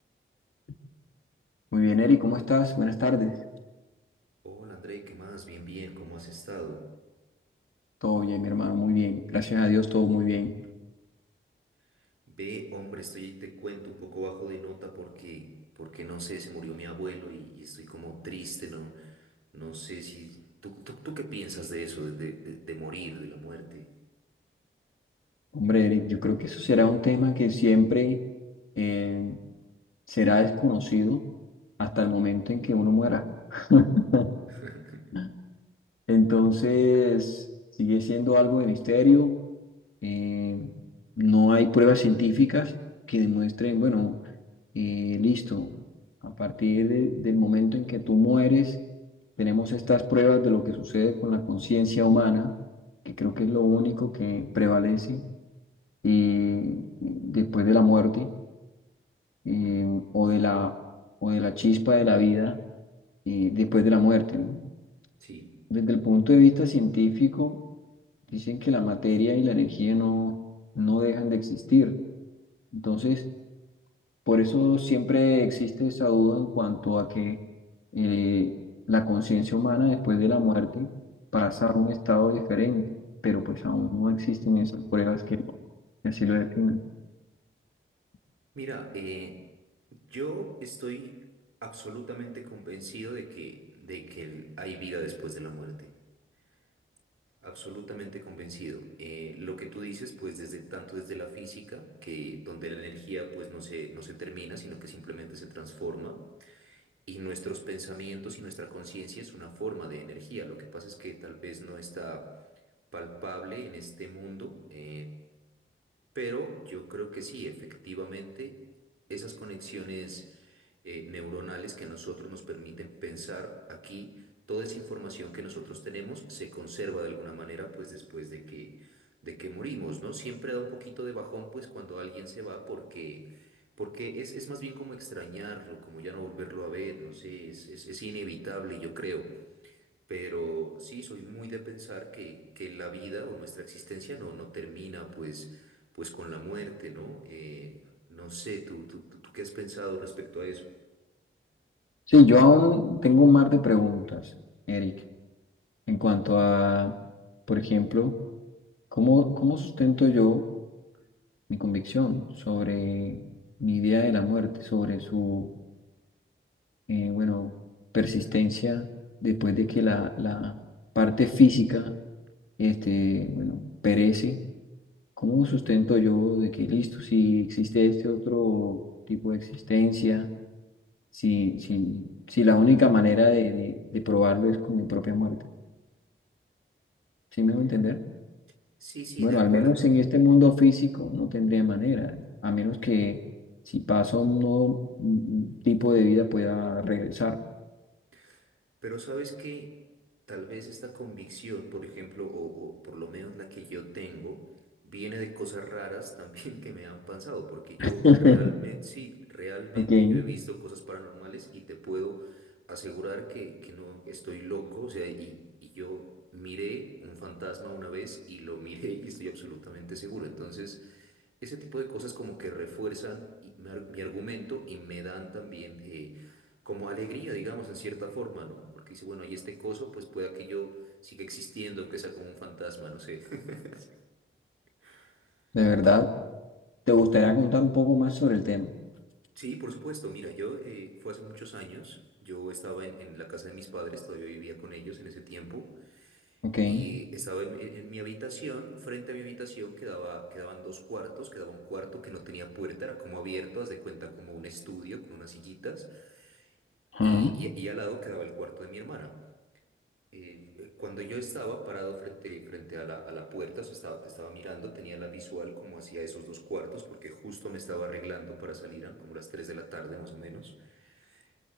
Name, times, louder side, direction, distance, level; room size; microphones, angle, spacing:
voice 1, 1.7-3.3 8.0-10.6 25.5-28.2 28.8-29.4 30.1-31.2 31.8-33.2 33.5-34.3 35.1-35.3 36.1-37.4 37.8-39.3 40.0-40.7 41.2-42.7 43.1-44.1 44.7-45.7 46.2-48.7 49.4-52.5 53.1-55.2 56.0-58.3 59.4-60.7 61.2-62.6 63.3-64.6 65.7-67.6 68.3-70.4 70.8-72.0 72.7-73.2 74.3-77.4 77.9-78.5 78.9-80.9 81.3-82.9 83.2-85.4 86.0-86.8 152.1-154.2 154.7-154.9 155.9-156.9 157.5-158.1 158.9-160.4 161.5-163.2 163.6-165.5 166.9-167.5 167.9-168.9 169.2-170.5 171.0-171.9 172.6-174.4 175.2-178.8 179.1-180.3 181.1-185.4 187.4-188.0 189.2-193.2 193.7-197.4 207.8-208.4 209.8-210.2 235.5-236.1 236.9-238.7 246.4-246.8 256.9-257.3, left 4 dB, 80° left, 2.4 m, -23 dB
voice 2, 4.4-6.9 12.3-23.9 34.5-35.1 65.2-65.6 68.3-68.4 88.5-89.5 89.9-91.2 91.6-95.9 97.4-112.4 112.9-115.1 116.2-118.6 119.1-139.8 140.1-147.8 148.1-150.8 188.8-189.9 198.1-198.4 198.8-199.8 200.3-204.5 204.8-233.9 234.8-235.2 239.4-246.3 246.7-256.5 257.0-259.2 260.1-271.3, right 3 dB, 85° right, 3.9 m, -40 dB
29.5 x 24.0 x 7.9 m
wide cardioid pair, 65°, 21 cm